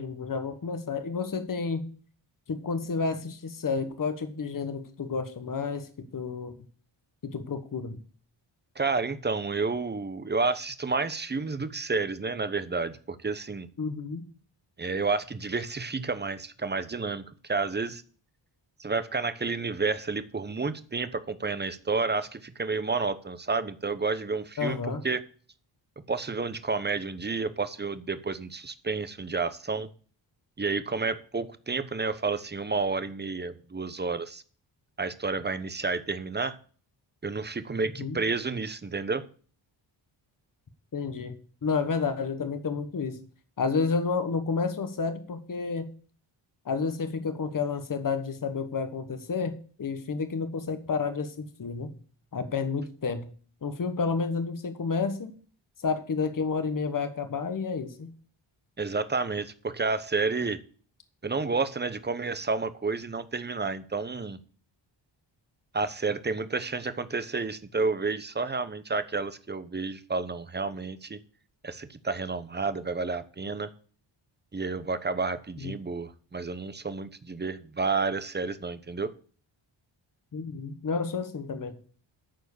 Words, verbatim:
Eu já vou começar. E você tem, tipo, quando você vai assistir série, qual é o tipo de gênero que tu gosta mais, que tu, que tu procura? Cara, então, eu, eu assisto mais filmes do que séries, né, na verdade, porque assim, Uhum. é, eu acho que diversifica mais, fica mais dinâmico, porque às vezes você vai ficar naquele universo ali por muito tempo acompanhando a história, acho que fica meio monótono, sabe? Então eu gosto de ver um filme Aham. porque eu posso ver um de comédia um dia, eu posso ver depois um de suspense, um de ação, e aí como é pouco tempo, né, eu falo assim, uma hora e meia, duas horas, a história vai iniciar e terminar, eu não fico meio que Uhum. preso nisso, entendeu? Entendi. Não, é verdade, eu também tenho muito isso. Às vezes eu não, não começo uma série porque às vezes você fica com aquela ansiedade de saber o que vai acontecer e finda que não consegue parar de assistir, né? Aí perde muito tempo. Um filme, pelo menos, ali você começa, sabe que daqui a uma hora e meia vai acabar e é isso. Exatamente, porque a série eu não gosto, né, de começar uma coisa e não terminar. Então, a série tem muita chance de acontecer isso. Então, eu vejo só realmente aquelas que eu vejo e falo, não, realmente essa aqui tá renomada, vai valer a pena. E aí eu vou acabar rapidinho e boa. Mas eu não sou muito de ver várias séries, não, entendeu? Uhum. Não, eu sou assim também.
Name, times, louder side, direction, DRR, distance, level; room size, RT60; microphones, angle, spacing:
voice 1, 0.0-1.9 2.5-6.5 7.2-8.0 13.8-14.2 24.6-25.0 38.0-38.2 40.9-41.4 41.6-43.2 43.6-45.9 46.6-51.9 52.3-53.3 53.6-55.3 55.8-58.1 75.6-75.7 80.3-81.8, left 5 dB, 45° left, 9 dB, 1.3 m, -30 dB
voice 2, 8.7-13.7 14.8-18.0 18.8-25.2 26.1-29.9 30.6-34.4 35.0-36.6 37.2-39.2 58.8-60.6 61.2-64.4 65.7-71.2 71.6-73.7 74.5-79.1, right 4 dB, 20° right, 12 dB, 0.9 m, -30 dB
11.5 x 4.5 x 7.1 m, 0.42 s
cardioid pair, 75°, 47 cm